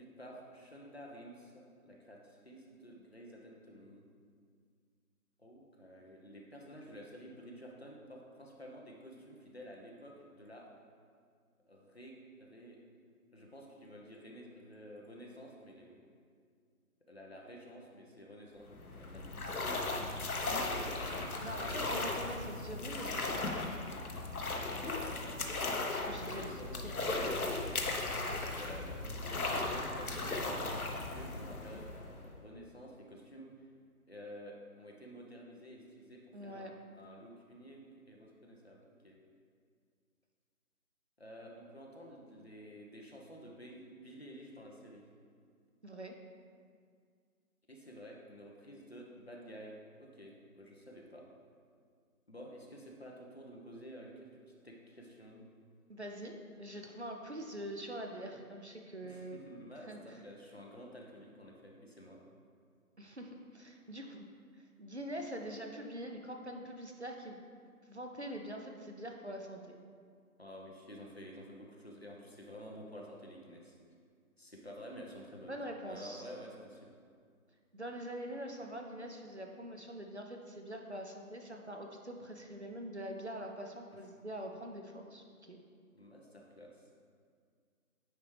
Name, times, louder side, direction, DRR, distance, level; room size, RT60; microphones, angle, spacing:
voice 1, 0.0-4.1 5.4-10.7 11.7-12.8 13.3-16.0 17.1-20.2 21.1-21.3 24.7-25.4 26.2-26.8 28.4-33.5 34.1-36.7 36.9-37.8 38.1-39.2 41.2-45.1 47.7-51.3 52.3-55.5 59.0-62.2 70.4-73.8 74.4-75.6 75.9-77.0 85.9-86.9, equal, 45° left, -1 dB, 0.8 m, -51 dB
sound 1, 18.6-32.4, left 2 dB, 75° left, 0.9 m, -37 dB
voice 2, 21.4-23.7 25.9-27.4 36.3-36.7 45.8-46.2 55.9-59.4 59.9-60.2 63.0-64.3 64.8-67.4 67.9-69.8 75.5-76.2 77.7-85.6, right 1 dB, 50° right, 2 dB, 0.6 m, -44 dB
9.1 x 4.5 x 3.2 m, 2.1 s
figure-of-eight pair, 180°, 44 cm